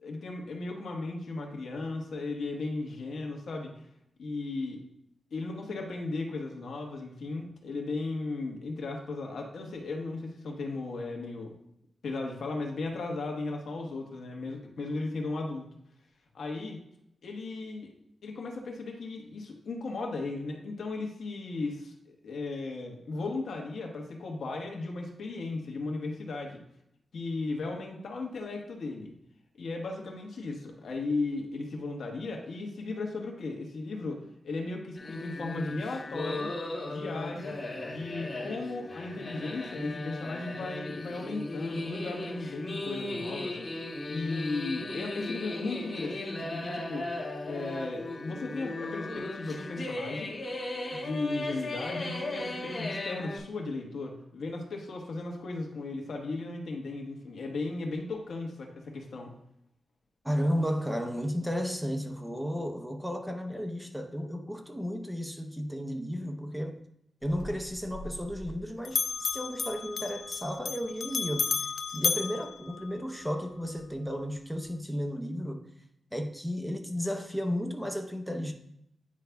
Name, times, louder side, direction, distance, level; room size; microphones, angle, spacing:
voice 1, 0.0-3.9 4.2-4.8 5.3-11.5 12.0-15.7 16.3-16.8 17.2-17.9 18.2-26.6 27.1-29.1 29.6-36.5 36.8-37.6 37.8-43.6 44.1-47.1 47.4-50.4 50.9-59.3, left 3 dB, 80° left, 1.3 m, -36 dB
sound 1, 34.9-53.4, left 2 dB, 35° left, 2.2 m, -37 dB
voice 2, 60.2-66.9 67.2-71.7 71.9-75.6 76.1-78.5, equal, 5° right, 0.8 m, -33 dB
Bell, 67.2-68.6 68.9-73.3, left 5 dB, 60° left, 0.3 m, -33 dB
9.7 x 4.8 x 2.3 m
cardioid pair, 70°, 0 cm